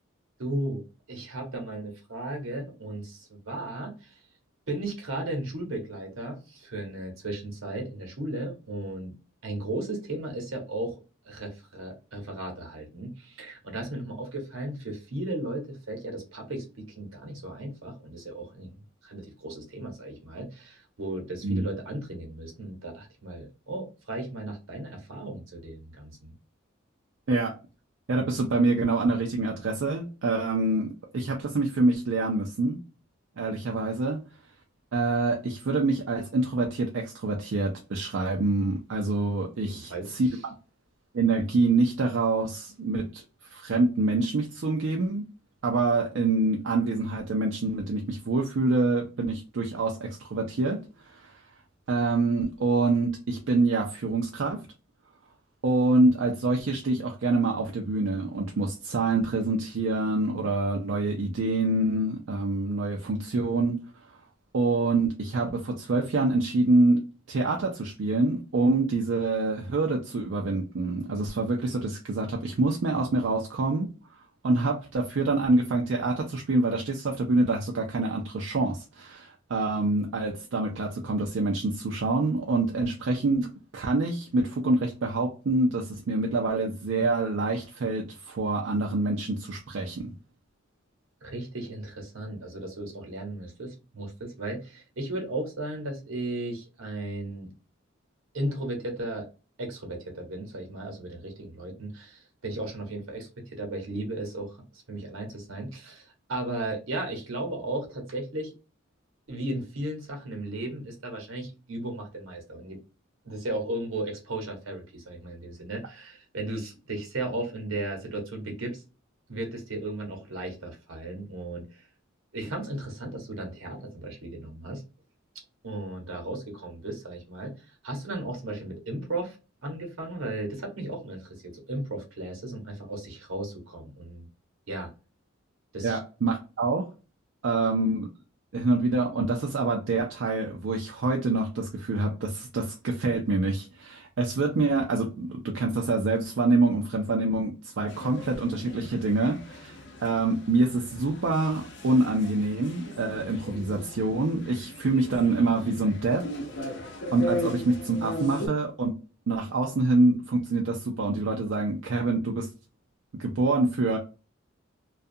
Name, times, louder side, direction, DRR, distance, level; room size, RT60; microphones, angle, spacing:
voice 1, 0.4-0.8 1.1-4.3 4.7-9.1 9.4-10.9 11.2-26.3 39.6-40.4 91.2-97.5 98.3-99.3 99.6-108.5 109.3-112.8 113.2-118.8 119.3-121.9 122.3-124.8 125.6-129.4 129.6-134.3 134.7-134.9 135.7-136.0, right 2 dB, 85° right, 3 dB, 1.0 m, -35 dB
voice 2, 28.1-32.8 33.4-34.2 34.9-40.3 41.1-43.2 43.5-45.2 45.6-51.4 51.9-54.6 55.6-63.8 64.5-67.0 67.3-73.9 74.4-83.5 83.7-90.1 135.8-136.8 137.4-138.1 138.5-156.3 156.6-156.8 157.1-158.9 159.3-162.5 163.2-164.0, right 2 dB, 65° right, 1 dB, 0.4 m, -26 dB
sound 1, 147.9-158.5, left 1 dB, 60° left, 0.7 m, -37 dB
2.4 x 2.3 x 2.6 m, 0.32 s
head